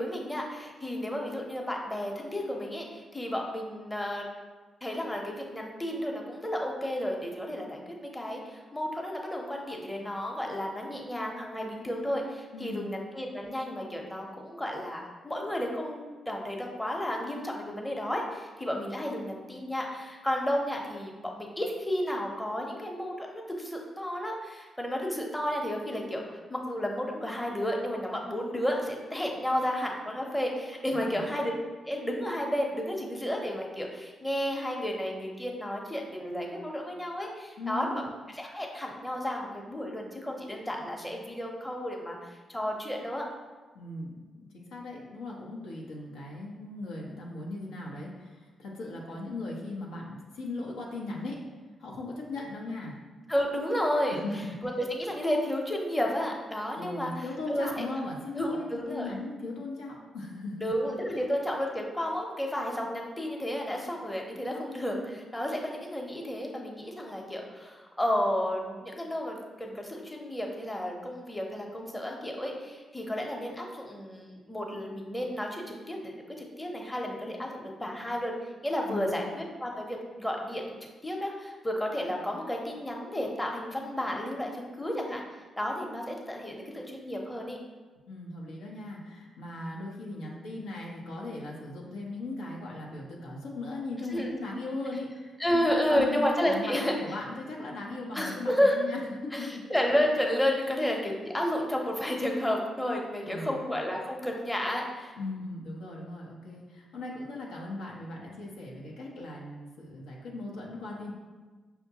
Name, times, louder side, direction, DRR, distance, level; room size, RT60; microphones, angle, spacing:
voice 1, 0.0-4.3 4.8-31.5 31.9-38.1 38.4-43.2 53.3-54.2 54.6-57.8 58.3-59.2 60.6-78.3 78.6-80.6 81.0-85.2 85.6-87.6 94.1-94.4 95.4-97.0 98.1-98.8 99.3-105.1, equal, 15° left, 0 dB, 0.8 m, -32 dB
voice 2, 12.5-12.9 30.9-31.2 37.6-38.0 43.7-51.4 51.8-52.9 54.1-54.5 56.7-60.7 78.9-79.2 88.1-99.0 99.4-99.6 103.2-103.6 105.2-111.1, left 2 dB, 85° left, -3 dB, 0.6 m, -38 dB
5.6 x 2.2 x 2.8 m, 1.3 s
supercardioid pair, 45°, 0 cm